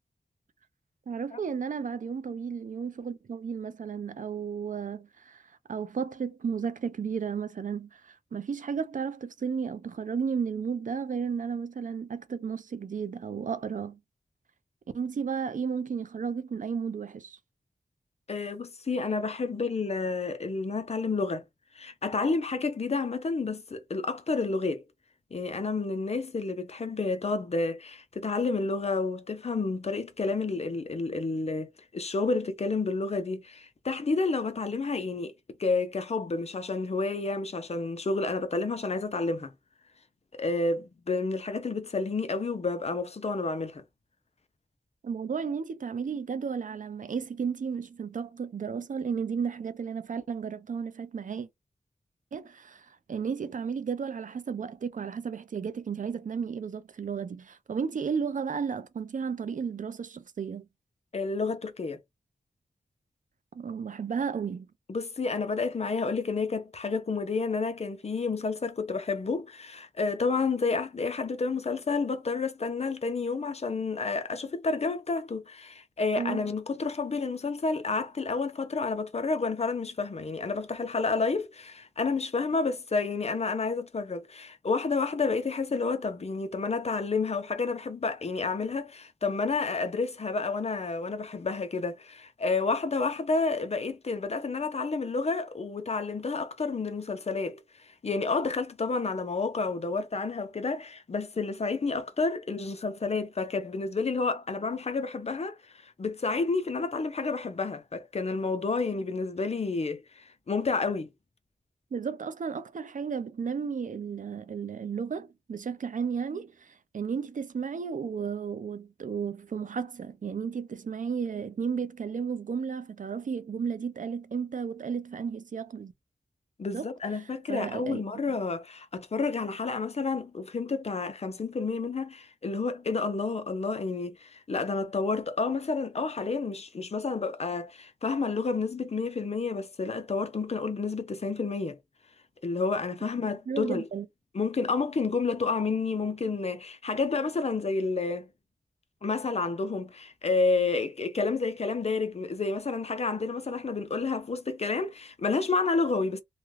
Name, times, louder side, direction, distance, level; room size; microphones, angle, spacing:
voice 1, 1.1-14.0 14.9-17.4 45.0-51.5 52.3-60.7 63.5-64.7 76.2-76.5 111.9-125.9 126.7-126.9 127.2-128.0 143.5-144.1, right 6 dB, 65° right, 0.5 m, -33 dB
voice 2, 18.3-21.4 21.7-24.8 25.3-35.3 35.6-39.5 40.3-43.8 61.1-62.0 64.9-105.6 105.8-111.1 126.6-141.8 142.4-143.9 144.3-148.3 149.0-156.2, left 4 dB, 45° left, 0.6 m, -30 dB
2.4 x 2.2 x 3.1 m
wide cardioid pair, 70°, 14 cm